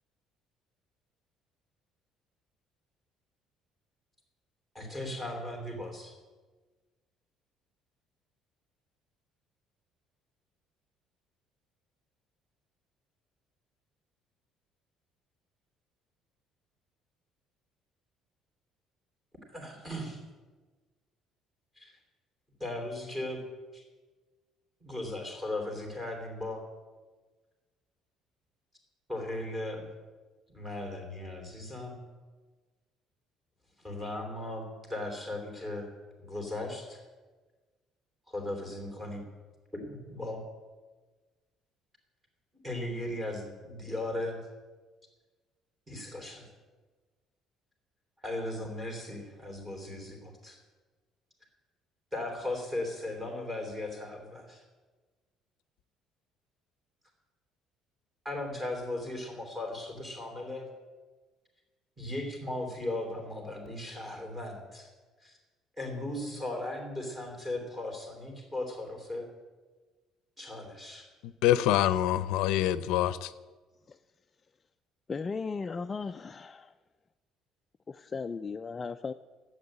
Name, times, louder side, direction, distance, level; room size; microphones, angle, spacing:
voice 1, 4.7-6.1 19.5-20.2 21.8-21.9 22.6-23.4 23.7-23.8 24.8-26.6 29.1-29.9 30.5-32.0 33.8-35.9 36.2-37.0 38.3-39.2 39.7-40.4 42.6-44.4 45.9-46.5 48.2-50.6 52.1-54.6 58.2-60.7 62.0-64.9 65.2-65.4 65.8-69.3 70.4-71.0, left 1 dB, 10° right, 3.3 m, -37 dB
voice 2, 71.2-73.3, left 12 dB, 90° left, 0.5 m, -26 dB
voice 3, 75.1-76.7 77.9-79.1, left 4 dB, 20° left, 0.3 m, -36 dB
12.0 x 7.9 x 8.7 m
cardioid pair, 150°, 0 cm